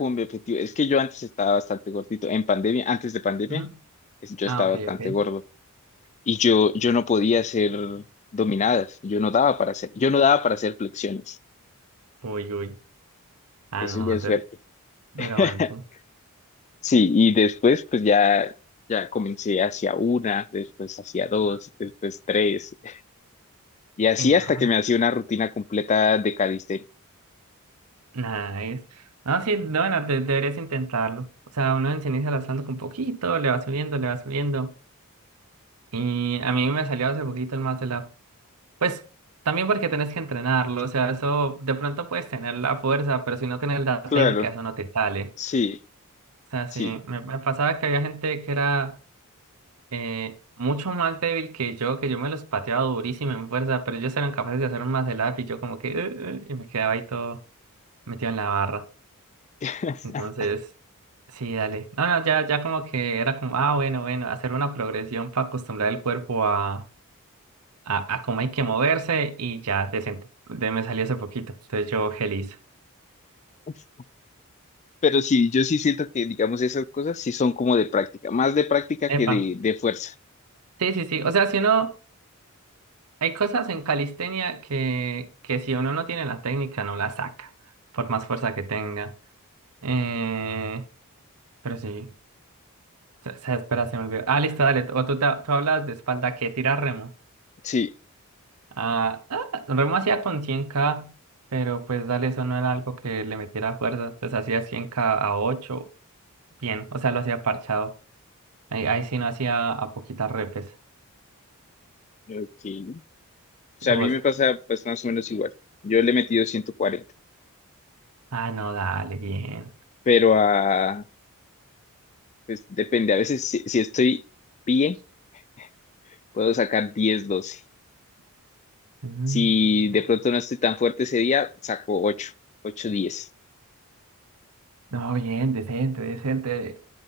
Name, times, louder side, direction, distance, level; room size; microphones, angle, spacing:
voice 1, 0.0-3.6 4.2-5.4 6.3-8.0 8.3-11.4 13.8-14.4 15.2-15.7 16.8-18.5 18.9-23.0 24.0-26.8 44.1-44.5 45.4-45.8 46.8-46.9 59.6-60.3 75.0-80.1 97.6-97.9 112.3-113.0 113.8-115.5 115.8-117.0 120.1-121.0 122.5-124.2 124.7-125.0 125.6-125.7 126.3-127.6 129.3-132.3 132.6-133.3, left 5 dB, 30° left, 0.3 m, -23 dB
voice 2, 4.5-5.2 12.2-12.8 13.7-14.3 15.1-15.8 24.2-24.7 28.1-28.8 29.2-31.3 31.5-34.7 35.9-38.1 38.8-39.0 39.5-45.3 46.5-49.0 49.9-57.4 58.1-58.8 60.0-60.7 61.3-66.8 67.9-70.2 70.5-72.6 79.1-79.4 80.8-82.0 83.2-87.5 87.9-89.1 89.8-90.8 91.6-92.1 93.2-97.1 98.8-101.1 101.5-105.9 106.6-107.9 108.7-110.7 113.9-114.1 118.3-119.7 129.0-129.5 134.9-136.8, right 4 dB, 85° right, 0.8 m, -26 dB
10.5 x 5.4 x 3.7 m
head